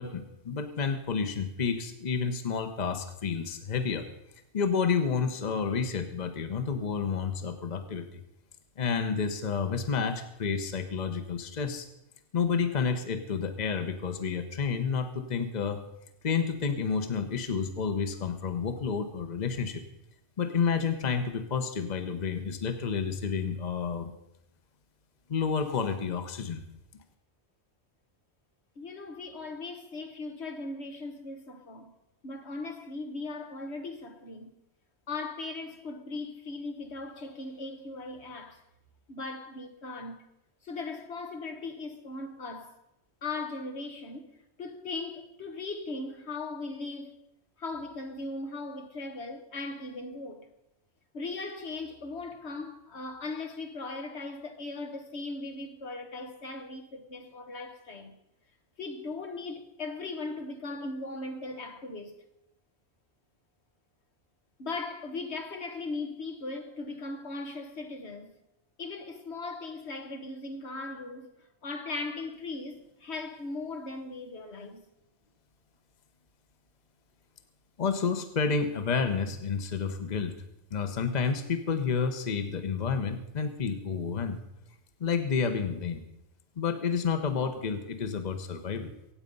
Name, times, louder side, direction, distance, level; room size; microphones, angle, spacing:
voice 1, 0.0-4.1 4.5-8.2 8.8-11.9 12.3-15.8 16.2-19.8 20.4-24.1 25.3-26.6 77.8-80.3 80.7-84.4 85.0-86.0 86.6-88.9, left 5 dB, 40° left, 1.1 m, -30 dB
voice 2, 28.8-31.9 32.2-34.5 35.1-38.6 39.1-40.2 40.6-42.8 43.2-47.2 47.6-50.5 51.1-58.1 58.8-62.1 64.6-68.3 68.8-71.3 71.6-74.8, left 3 dB, 75° left, 1.6 m, -38 dB
24.0 x 8.7 x 5.4 m
omnidirectional pair, 1.1 m